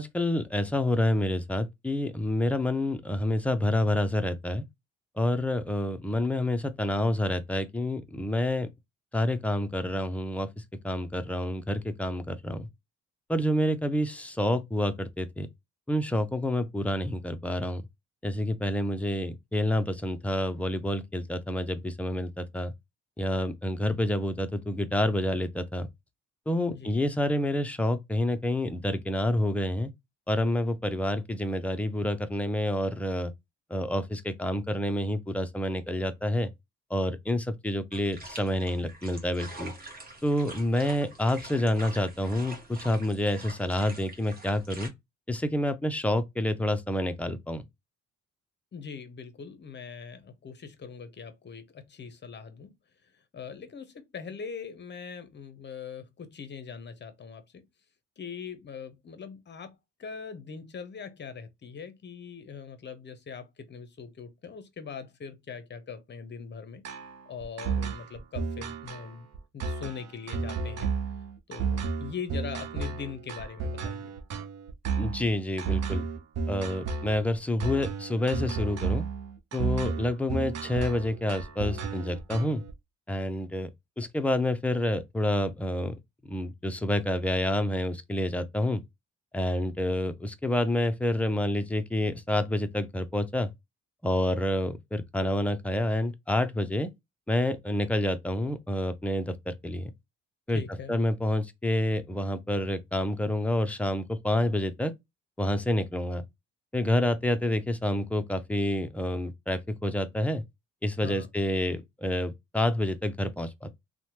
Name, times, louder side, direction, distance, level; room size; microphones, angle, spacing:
voice 1, 0.0-4.6 5.2-8.7 9.1-10.5 10.8-12.7 13.3-15.5 15.9-17.8 18.2-22.7 23.2-25.9 26.5-29.9 30.3-33.3 33.7-36.5 36.9-39.7 40.2-44.9 45.3-47.6 75.0-76.0 76.5-79.0 79.5-82.6 83.1-83.7 84.0-86.0 86.3-88.8 89.3-93.5 94.0-96.9 97.3-99.9 100.5-100.6 100.9-104.9 105.4-106.2 106.7-110.4 110.8-113.8, left 1 dB, 5° left, 0.4 m, -28 dB
sound 1, 37.9-44.9, right 2 dB, 30° right, 1.0 m, -45 dB
voice 2, 48.7-52.7 53.3-57.6 58.2-59.7 60.0-66.8 67.3-69.3 69.5-70.9 71.5-74.1 100.5-100.9 111.0-111.3, left 6 dB, 35° left, 0.7 m, -41 dB
sound 2, 66.8-82.7, right 5 dB, 55° right, 0.6 m, -33 dB
3.0 x 2.1 x 2.8 m
cardioid pair, 90°, 30 cm